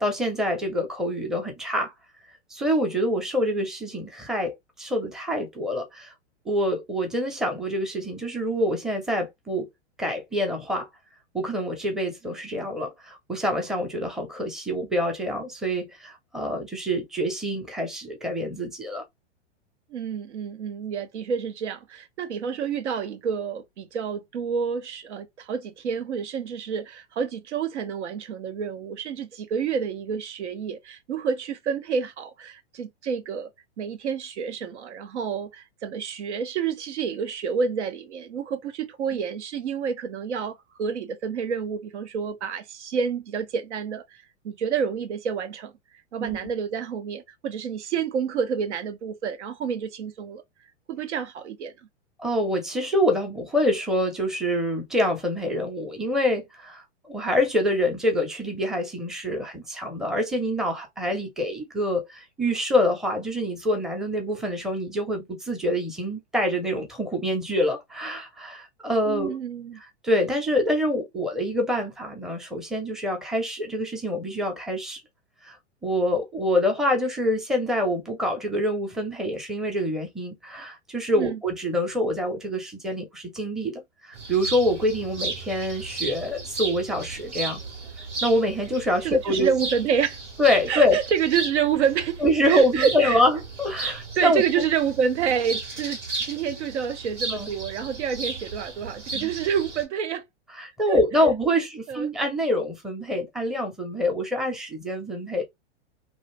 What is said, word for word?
到现在这个口语都很差。所以我觉得我受这个事情太受的太多了。我我真的想过这个事情，就是如果我现在再不改变的话，我可能我这辈子都是这样了。我想了想，我觉得好可惜，我不要这样，所以呃，就是决心开始改变自己了。嗯嗯嗯，也的确是这样。那比方说遇到一个比较多是呃，好几天或者甚至是好几周才能完成的任务，甚至几个月的一个学业，如何去分配好这这个每一天学什么，然后怎么学，是不是其实有一个学问在里面？如何不去拖延？是因为可能要合理的分配任务，比方说把先比较简单的，你觉得容易的先完成，然后把难的留在后面，或者是你先攻克特别难的部分，然后后面就轻松了，会不会这样好一点呢？哦，我其实我倒不会说就是这样分配任务，因为我还是觉得人这个趋利避害性是很强的，而且你脑海里给一个预设的话，就是你做难的那部分的时候，你就会不自觉的已经戴着那种痛苦面具了。呃，嗯，对，但是但是我的一个办法呢，首先就是要开始，这个事情我必须要开始。我我的话就是现在我不搞这个任务分配，也是因为这个原因，就是我嗯，我只能说我在我这个时间里我是尽力的。比如说我规定我每天学四五个小时这样，那我每天就是要学够这个就是任务分配啊，对对，这个就是任务分配。这个是任务分配吗？对，但我这个就是任务分配，就是今天就是要学这么多，然后第二天学多少多少，这个就是任务分配呀。但我但我不会是分嗯，按内容分配，按量分配，我是按时间分配。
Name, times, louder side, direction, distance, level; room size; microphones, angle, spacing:
voice 1, 0.0-1.9 2.5-6.1 6.5-9.7 10.0-10.9 11.3-19.0 46.2-46.4 52.2-69.4 70.0-75.0 75.4-75.6 75.8-87.6 88.2-89.5 90.4-91.0 92.2-94.4 97.3-97.5 99.1-99.3 100.5-105.4, left 1 dB, ahead, 0.7 m, -26 dB
voice 2, 19.9-33.5 33.8-45.7 46.1-50.4 50.9-51.7 69.1-69.8 81.2-81.4 89.0-90.2 90.7-93.2 94.2-96.0 96.3-100.2 100.9-101.3 101.9-102.1, right 7 dB, 75° right, 0.7 m, -28 dB
sound 1, 84.1-99.8, right 3 dB, 90° right, 1.5 m, -35 dB
2.6 x 2.3 x 3.2 m
hypercardioid pair, 115°, 35 cm